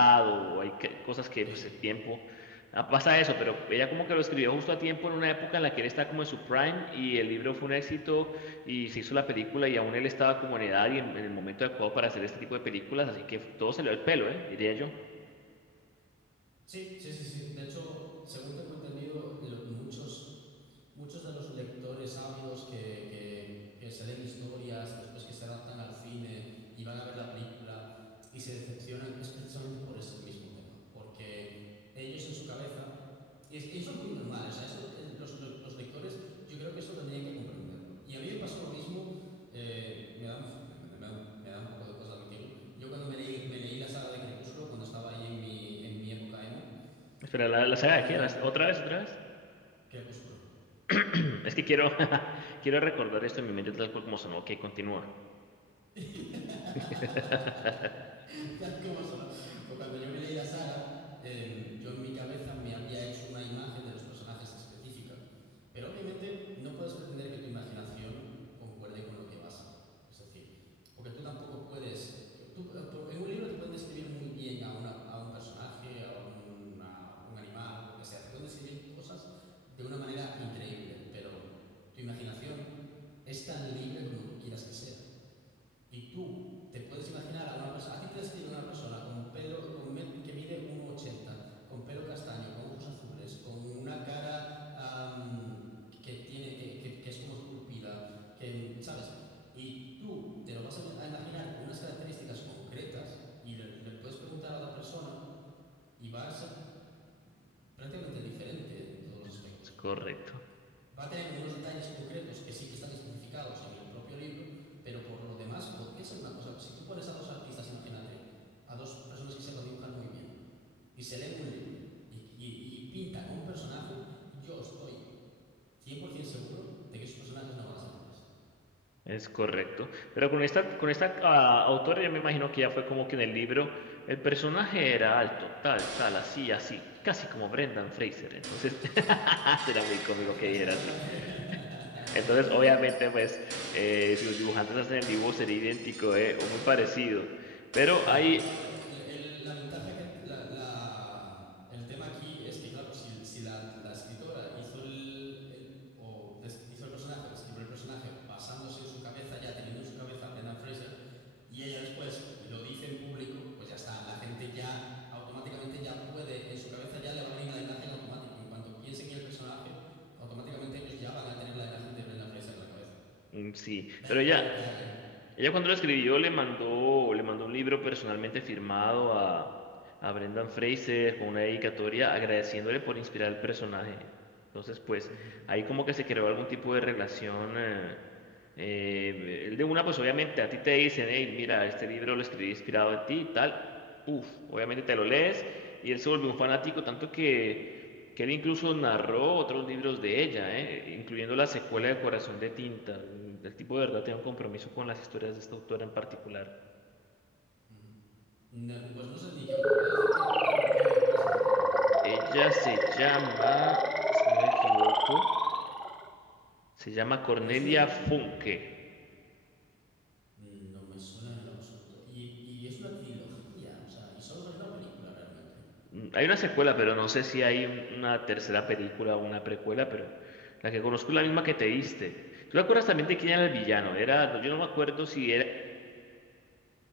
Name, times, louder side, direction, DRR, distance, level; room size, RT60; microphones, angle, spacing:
voice 1, 0.0-14.9 47.2-49.1 50.9-55.1 109.3-109.4 109.8-110.1 129.1-136.8 137.0-140.9 142.1-148.4 173.3-174.4 175.4-179.5 180.0-184.0 184.5-187.9 188.6-193.5 194.1-195.4 195.8-197.5 198.2-206.5 212.0-213.8 214.1-215.2 216.8-218.7 225.9-235.4, left 3 dB, 50° left, 10 dB, 0.8 m, -30 dB
voice 2, 16.7-20.2 20.9-23.5 23.8-28.0 28.3-31.6 31.9-32.9 33.5-46.6 47.9-48.3 49.9-50.4 55.9-57.8 58.3-65.2 65.7-68.3 68.6-69.8 70.1-70.6 71.0-81.4 81.9-82.7 83.3-85.0 85.9-86.3 86.7-95.6 96.0-99.7 100.0-105.2 106.0-106.6 107.2-107.5 107.8-109.8 110.9-118.2 118.7-120.3 121.0-121.8 122.1-125.0 125.8-128.2 140.1-142.6 148.0-155.7 156.0-164.9 165.1-169.7 170.2-172.9 174.0-175.0 185.1-185.4 201.7-202.0 207.7-207.9 208.5-211.9 217.4-217.8 220.4-225.6, right 1 dB, 55° right, -2 dB, 6.9 m, -43 dB
sound 1, 135.8-137.2 138.4-140.4 140.7-141.2 142.1-144.8 145.0-147.0 147.7-149.1, right 3 dB, 75° right, 3.2 m, -42 dB
Bug-Robot Hybrid, 209.5-216.0, equal, ahead, 0.8 m, -27 dB
24.5 x 21.5 x 5.3 m, 2.4 s
head